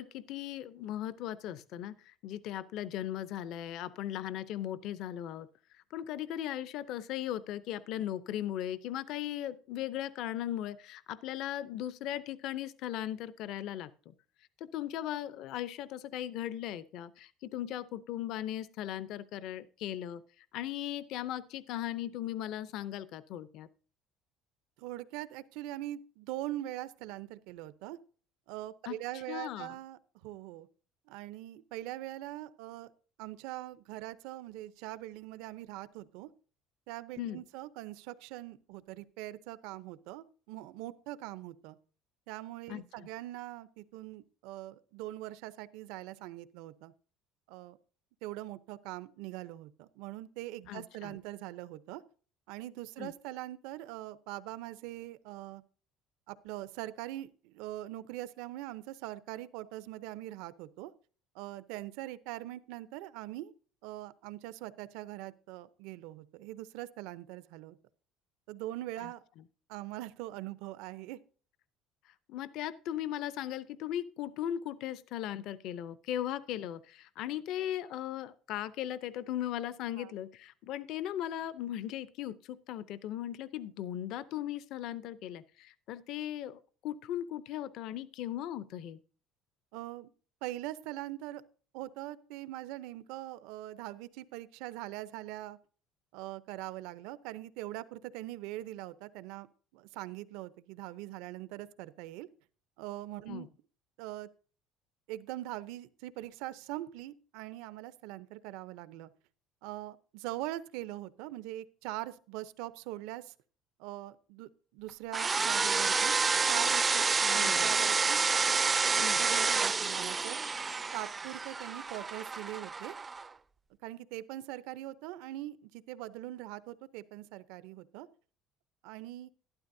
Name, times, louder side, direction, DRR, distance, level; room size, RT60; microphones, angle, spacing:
voice 1, 0.0-5.5 5.9-14.1 14.7-20.2 20.5-23.7 28.8-29.0 29.3-29.7 37.2-37.4 42.7-43.1 50.7-51.2 53.0-53.1 69.0-69.1 72.3-89.0 103.3-103.5 117.2-117.7 119.0-119.2, left 12 dB, 55° left, 16 dB, 0.6 m, -38 dB
voice 2, 24.8-28.0 28.5-30.7 31.1-32.9 33.2-36.3 36.9-41.8 42.3-46.9 47.5-47.8 48.2-52.0 52.5-55.6 56.3-60.9 61.3-63.5 63.8-67.8 68.5-69.2 69.7-71.2 80.0-80.1 89.7-90.1 90.4-91.4 91.7-95.6 96.1-99.5 99.7-102.3 102.8-103.5 104.0-104.3 105.1-109.1 109.6-113.3 113.8-118.2 118.9-120.4 120.9-122.9 123.8-128.1 128.8-129.3, right 15 dB, 85° right, 15 dB, 0.7 m, -42 dB
sound 1, 115.1-123.3, right 4 dB, 15° right, 0.4 m, -29 dB
12.5 x 12.5 x 2.7 m, 0.41 s
cardioid pair, 170°, 0 cm